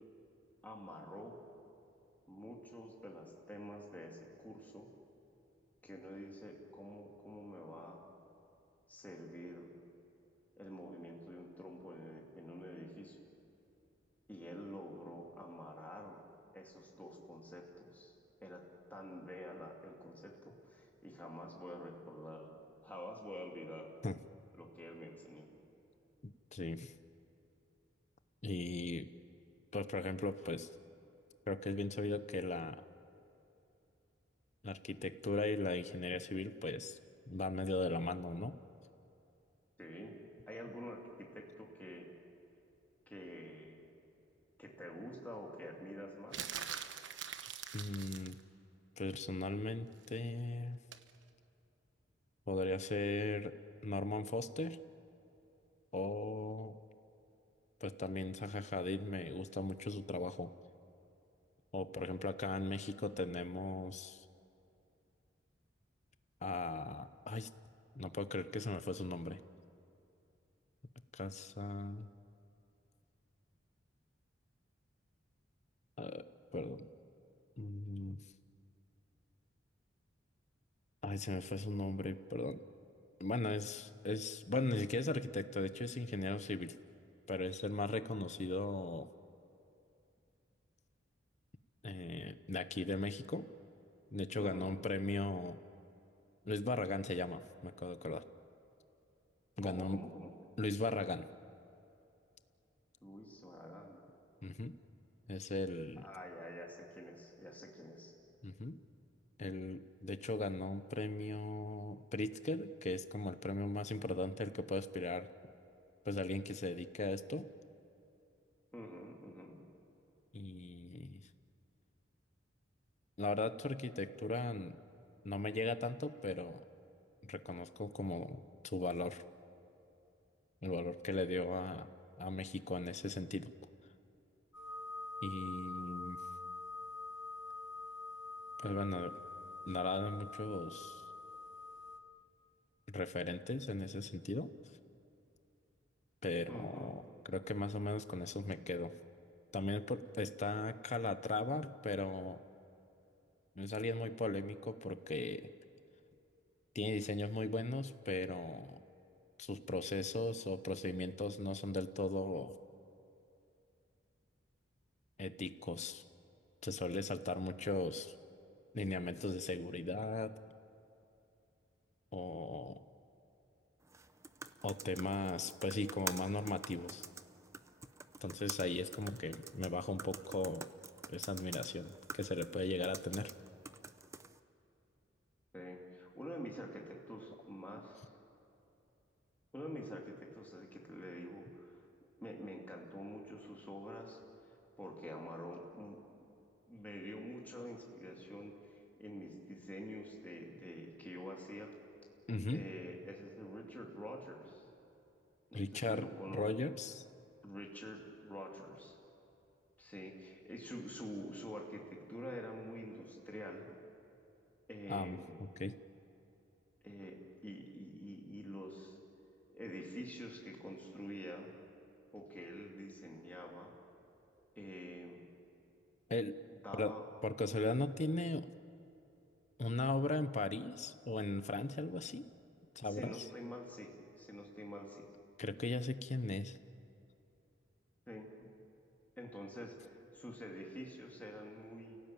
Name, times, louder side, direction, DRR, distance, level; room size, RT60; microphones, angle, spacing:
voice 1, 0.6-1.4 2.3-4.9 5.8-8.0 8.9-9.7 10.6-13.2 14.3-16.2 16.5-18.1 18.4-18.6 18.9-23.9 24.6-25.6 39.8-40.2 40.5-42.1 43.1-43.8 44.6-46.5 61.9-62.0 94.4-94.7 99.6-100.3 103.0-104.0 106.0-108.1 118.7-119.6 146.5-146.9 148.4-148.6 185.5-188.1 189.5-191.8 192.2-194.2 194.5-196.0 196.7-201.7 202.5-204.7 205.5-206.4 207.4-209.0 209.8-213.7 214.7-215.4 216.8-219.0 219.5-221.5 222.1-223.7 224.6-225.3 226.5-227.0 232.8-235.0 238.1-238.5 239.2-242.0, equal, 10° left, -1 dB, 2.6 m, -48 dB
voice 2, 26.2-26.9 28.4-29.1 29.7-30.7 31.5-32.8 34.6-37.0 37.3-38.6 47.7-48.4 49.0-50.8 52.5-53.5 53.8-54.8 55.9-56.7 57.8-60.5 61.7-64.2 66.4-67.5 67.9-69.4 71.1-72.1 76.0-76.2 76.5-76.9 77.6-78.2 81.0-82.6 83.2-86.7 87.3-89.1 91.8-93.5 94.1-95.6 96.4-98.2 99.6-100.0 100.6-101.3 104.4-104.8 105.3-106.0 108.4-108.8 109.4-115.3 116.0-117.5 120.3-121.2 123.2-124.8 125.2-126.6 127.2-129.2 130.6-131.9 132.2-133.5 135.2-136.2 138.6-139.1 139.7-141.0 142.9-144.5 146.2-147.0 147.3-148.9 149.5-152.4 153.6-155.5 156.7-158.8 159.4-162.5 165.2-166.0 166.6-168.1 168.7-170.3 172.1-172.8 174.6-177.1 178.2-180.6 181.1-183.3 202.3-202.6 205.5-207.0 214.9-215.2 215.6-215.8 226.1-226.4 226.7-226.9 227.2-228.5 229.6-232.3 232.8-233.2 235.4-236.6, left 2 dB, 40° left, 13 dB, 0.8 m, -38 dB
sound 1, 46.3-48.4 50.9-51.1, right 8 dB, 80° right, 1.1 m, -43 dB
sound 2, 134.5-142.0, left 3 dB, 90° left, 2.4 m, -46 dB
sound 3, 173.8-184.4, right 4 dB, 15° right, 0.7 m, -49 dB
29.5 x 17.5 x 9.0 m, 2.8 s
head